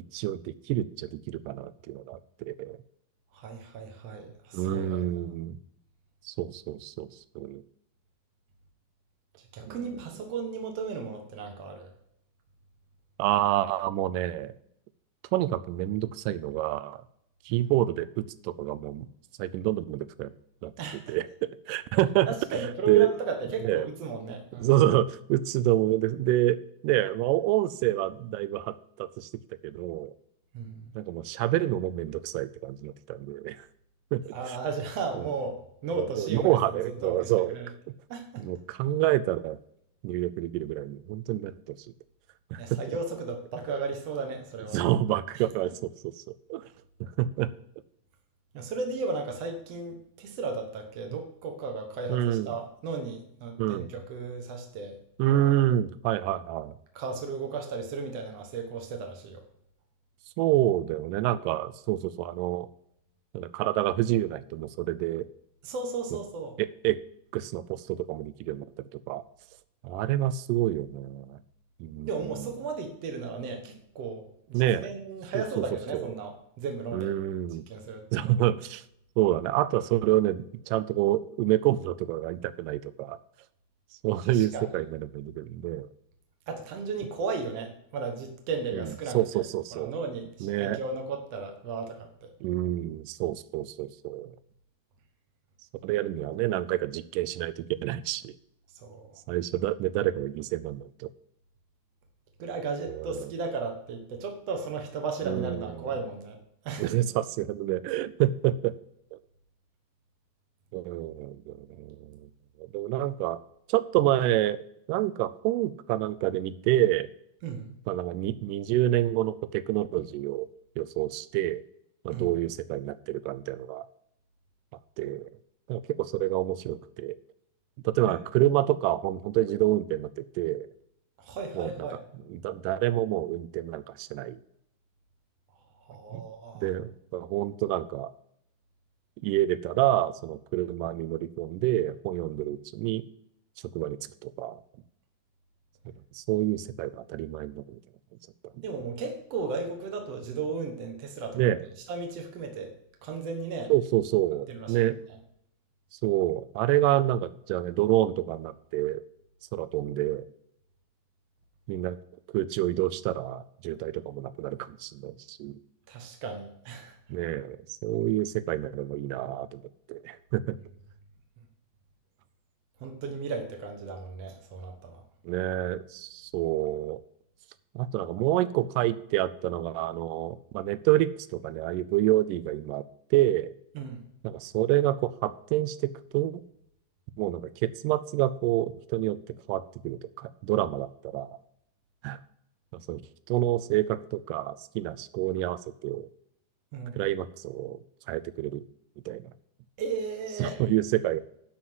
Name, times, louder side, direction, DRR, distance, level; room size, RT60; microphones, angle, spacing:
voice 1, 0.1-2.8 4.5-5.6 6.3-7.1 7.4-7.6 9.6-10.0 13.2-14.5 15.3-17.0 17.5-19.1 19.4-20.3 20.6-22.6 22.9-23.1 23.6-23.9 24.6-29.3 29.6-30.1 31.0-33.7 34.1-34.6 35.2-35.3 36.0-37.6 38.4-39.6 40.0-41.8 42.5-42.8 44.7-46.1 46.5-46.6 47.0-47.5 52.1-52.5 53.6-53.9 55.2-56.8 60.4-62.7 63.3-65.3 66.6-67.0 67.3-69.2 69.8-71.4 71.8-72.3 74.5-74.9 75.3-75.6 75.9-76.1 76.9-77.6 78.1-78.8 79.2-83.2 84.0-85.9 88.7-88.9 89.1-89.9 90.4-90.8 92.4-94.3 95.8-98.3 99.3-101.1 102.9-103.3 105.2-105.9 106.8-108.7 109.1-109.2 110.7-112.3 112.6-113.4 113.7-114.6 114.9-117.1 117.9-120.5 120.8-121.6 122.1-123.9 125.0-125.3 125.7-127.2 127.8-130.7 131.5-131.9 132.3-134.4 136.1-136.2 136.6-138.1 139.2-143.0 143.8-144.6 146.1-147.8 151.4-151.7 153.7-155.0 156.0-159.0 159.5-160.2 161.7-162.0 162.3-165.6 167.1-169.6 169.9-170.6 175.2-177.0 177.8-182.8 183.1-183.5 184.2-186.4 187.2-189.2 189.5-191.4 192.0-192.2 192.7-193.0 193.3-196.1 196.9-197.8 198.1-198.6 199.1-199.2 200.4-201.2, right 14 dB, 80° right, 13 dB, 1.9 m, -28 dB
voice 2, 3.3-5.0 9.5-11.9 17.5-17.7 20.8-21.2 22.3-24.7 30.5-30.9 34.3-36.6 37.0-37.7 38.1-38.5 42.6-44.8 45.3-45.4 48.5-55.0 55.3-55.7 56.9-59.4 65.6-66.6 72.0-77.1 77.7-78.3 84.3-84.8 86.5-89.2 89.7-92.3 98.8-99.1 102.4-106.4 106.6-106.9 117.4-117.7 122.1-122.3 128.1-128.2 131.2-132.0 135.9-136.7 148.6-151.5 151.9-152.7 153.0-153.7 154.5-154.9 165.9-166.9 172.8-175.0 183.7-184.0 196.7-197.0 199.8-200.6, right 4 dB, 60° right, 4 dB, 1.8 m, -35 dB
11.5 x 4.4 x 7.6 m, 0.73 s
omnidirectional pair, 4.2 m